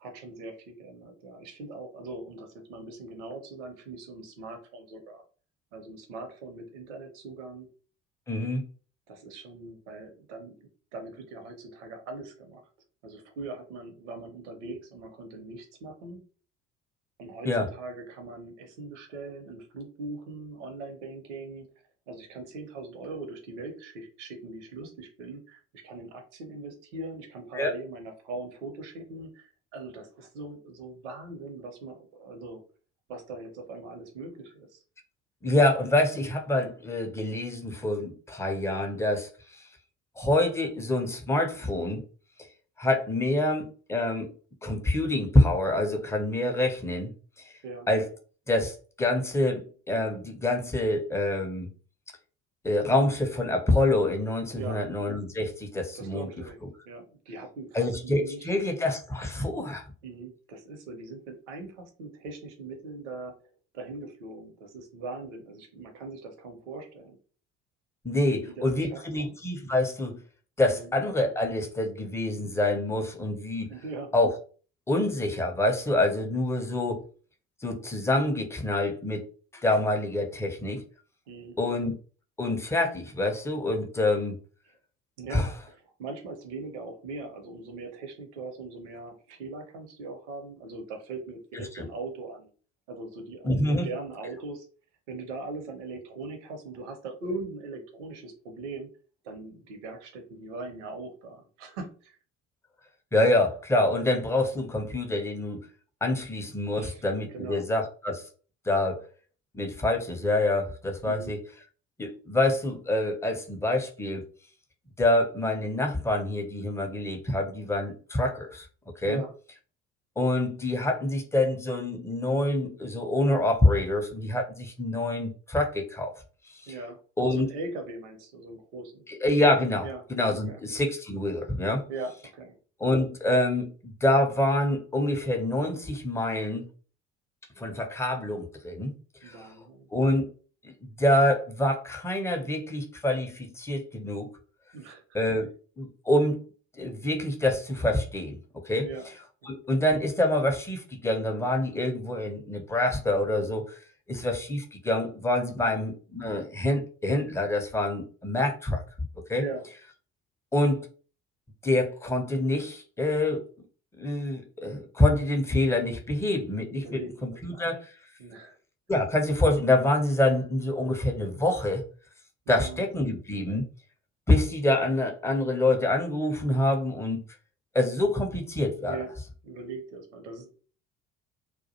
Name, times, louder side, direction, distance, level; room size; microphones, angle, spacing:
voice 1, 0.0-5.2 5.7-7.7 9.1-12.6 13.0-16.2 17.2-21.7 22.1-32.6 33.1-34.8 47.6-47.9 54.5-54.8 55.9-56.6 56.9-58.5 60.0-63.3 63.7-67.2 68.3-69.4 70.7-70.9 73.7-74.1 81.3-81.6 85.2-85.4 86.0-92.5 92.9-94.7 95.1-98.9 99.2-102.2 106.7-107.0 107.3-107.6 111.0-111.3 119.0-119.3 126.7-127.0 127.2-129.1 129.8-130.0 130.5-130.6 131.9-132.5 139.2-139.9 144.7-145.0 148.8-149.0 149.4-149.5 155.6-155.8 159.4-159.7 166.7-167.7 168.2-168.6 172.5-173.2 178.9-179.2 179.4-180.5, right 3 dB, 70° right, 0.7 m, -40 dB
voice 2, 8.3-8.7 17.4-17.7 27.5-27.7 35.4-39.6 40.2-42.0 42.8-44.3 44.6-47.1 47.4-47.5 47.9-48.1 48.5-51.7 52.6-56.3 56.6-56.7 57.7-59.9 68.0-70.2 70.6-73.7 74.1-74.3 74.9-77.0 77.6-79.3 79.6-80.8 81.6-82.0 82.4-84.4 85.3-85.5 91.5-91.9 93.4-93.9 103.1-105.7 106.0-108.3 108.7-109.0 109.5-111.4 112.0-114.2 115.0-118.7 119.0-119.2 120.2-126.1 126.5-126.7 127.2-127.5 129.1-131.9 132.8-136.7 137.6-138.9 139.2-139.5 139.9-140.3 140.6-144.3 145.1-146.4 146.8-148.9 149.4-153.8 154.1-158.8 159.3-159.4 160.5-160.9 161.6-163.5 164.0-167.9 168.9-171.8 172.5-173.6 174.3-177.2 177.7-179.0, left 1 dB, 10° left, 0.4 m, -26 dB
2.2 x 2.1 x 2.7 m
figure-of-eight pair, 55°, 37 cm